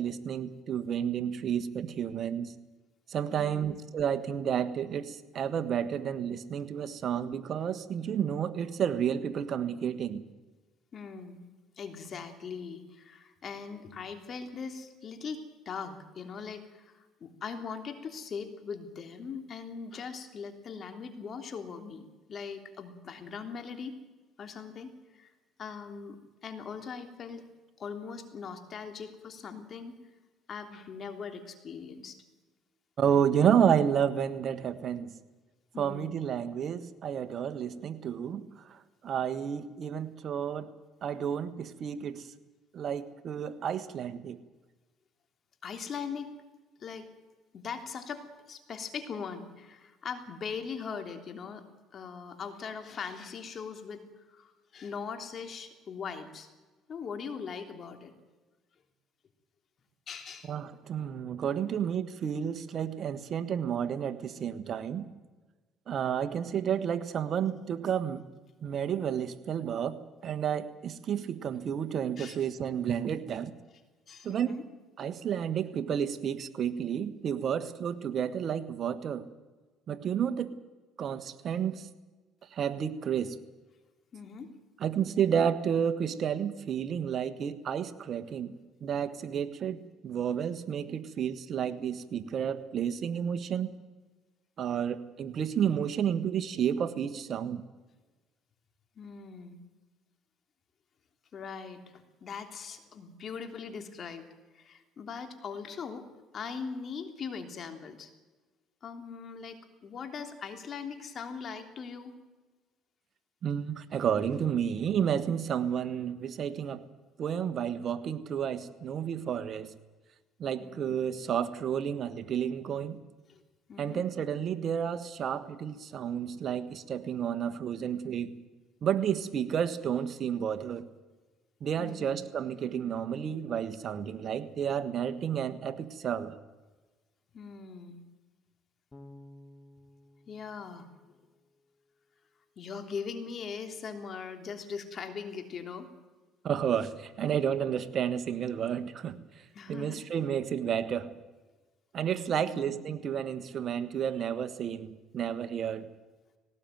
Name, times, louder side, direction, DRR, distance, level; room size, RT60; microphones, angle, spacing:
voice 1, 0.0-2.5 3.1-10.2 33.0-35.1 35.8-40.7 41.0-42.3 42.7-44.4 60.5-65.1 65.9-68.3 68.6-73.5 74.2-74.6 75.0-79.3 79.9-80.5 81.0-81.9 82.5-83.4 84.8-88.5 88.8-93.7 94.6-97.6 113.4-116.8 117.2-119.7 120.4-123.0 123.8-128.4 128.8-130.9 131.6-136.4 146.4-149.2 149.7-151.1 151.9-155.9, right 8 dB, 55° right, 10 dB, 1.4 m, -31 dB
voice 2, 3.3-3.7 10.9-11.4 11.8-23.9 24.4-25.3 25.6-27.5 27.8-30.0 30.5-32.2 35.7-36.1 45.6-46.3 46.8-47.1 47.5-51.7 51.9-56.5 56.9-58.1 60.1-60.5 72.2-72.4 74.1-74.6 84.1-84.5 98.9-99.6 101.3-104.3 104.5-106.1 106.3-108.1 108.8-112.1 120.6-121.0 123.3-123.4 123.7-124.0 131.8-132.2 137.3-138.0 140.3-140.9 142.6-145.9 149.5-150.0 152.3-152.8, left 6 dB, 50° left, 6 dB, 3.2 m, -41 dB
Bass guitar, 138.9-141.9, left 1 dB, 25° left, 2.5 m, -55 dB
18.5 x 18.0 x 9.3 m, 1.3 s
supercardioid pair, 75°, 0 cm